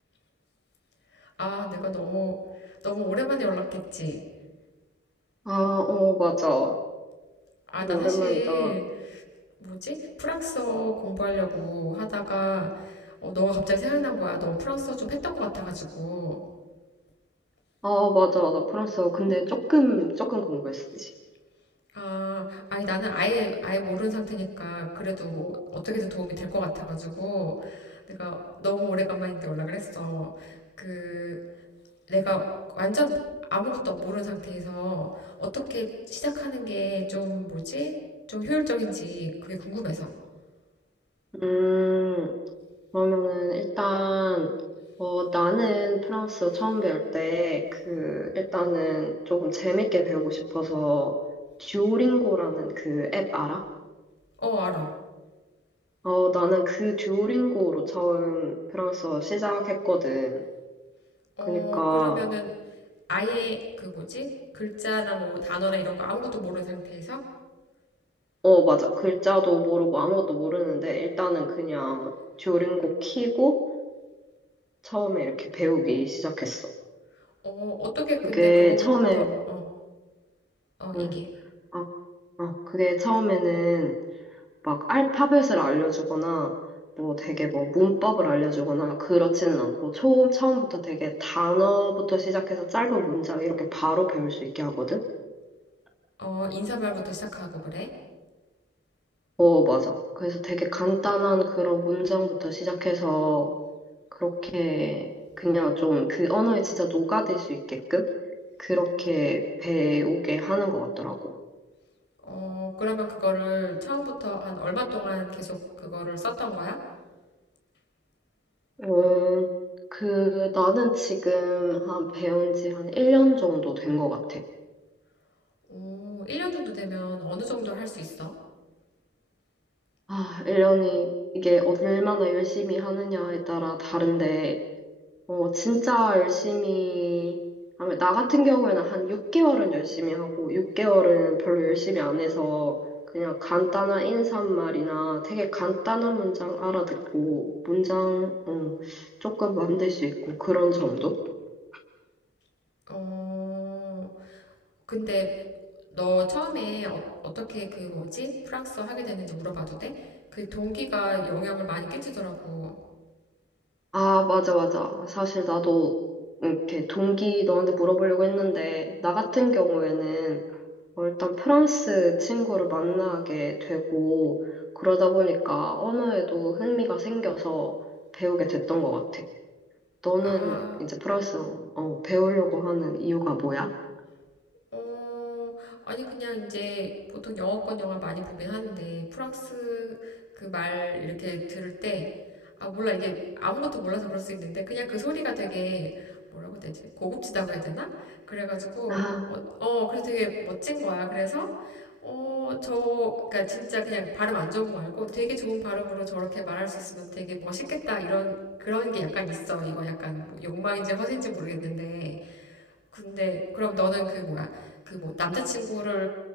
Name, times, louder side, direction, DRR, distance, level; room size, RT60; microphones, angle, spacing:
voice 1, 1.2-4.2 7.7-9.2 9.6-16.4 21.9-31.4 32.1-32.5 32.7-33.1 33.5-37.9 38.3-40.1 54.4-54.9 61.4-62.5 63.1-64.3 64.5-67.2 77.4-78.9 79.1-79.7 80.8-81.3 96.2-97.9 112.2-116.8 125.7-128.3 152.9-154.4 154.9-155.3 155.9-157.0 157.3-162.7 180.2-180.8 184.7-186.9 187.2-192.1 192.6-199.0 199.3-212.6 212.9-216.1, left 1 dB, 55° left, 3 dB, 5.7 m, -30 dB
voice 2, 5.5-6.8 7.8-8.8 17.8-21.1 41.3-42.3 42.9-44.5 45.0-51.1 51.6-53.6 56.0-60.4 61.5-62.3 68.4-72.1 72.4-73.5 74.8-76.7 78.4-79.3 80.9-81.1 81.7-81.9 82.4-83.9 84.6-86.5 87.0-95.0 99.4-103.5 104.1-105.1 105.4-108.1 108.6-111.2 118.8-119.5 119.9-124.4 130.1-134.6 135.3-137.4 137.8-142.8 143.1-151.1 163.9-165.9 166.4-170.4 171.0-177.7 178.1-179.2 180.0-180.6 180.9-183.7 198.9-199.2, equal, ahead, 2 dB, 2.5 m, -24 dB
30.0 x 29.5 x 5.7 m, 1.2 s
head